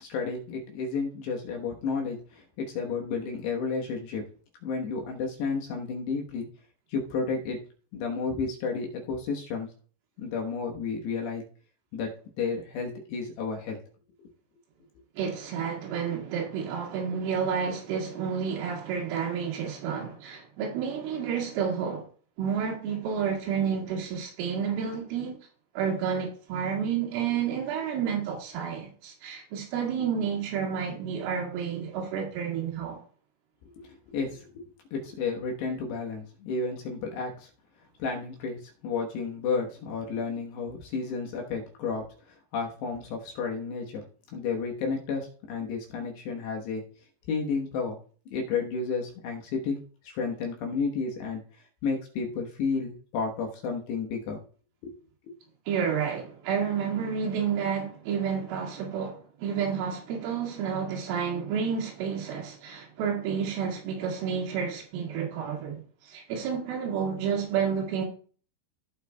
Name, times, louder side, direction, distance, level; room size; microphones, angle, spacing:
voice 1, 0.0-4.2 4.6-6.5 6.9-7.6 7.9-9.7 10.2-11.4 11.9-12.1 12.4-13.8 33.6-34.6 34.9-37.5 38.0-44.0 44.3-46.8 47.3-48.0 48.3-49.8 50.0-51.4 51.8-54.4 54.8-54.9 55.2-55.3, left 5 dB, 70° left, 3.2 m, -32 dB
voice 2, 15.2-22.1 22.4-25.4 25.8-33.0 55.7-68.0, right 7 dB, 85° right, 4.6 m, -30 dB
16.5 x 5.7 x 2.3 m
omnidirectional pair, 5.5 m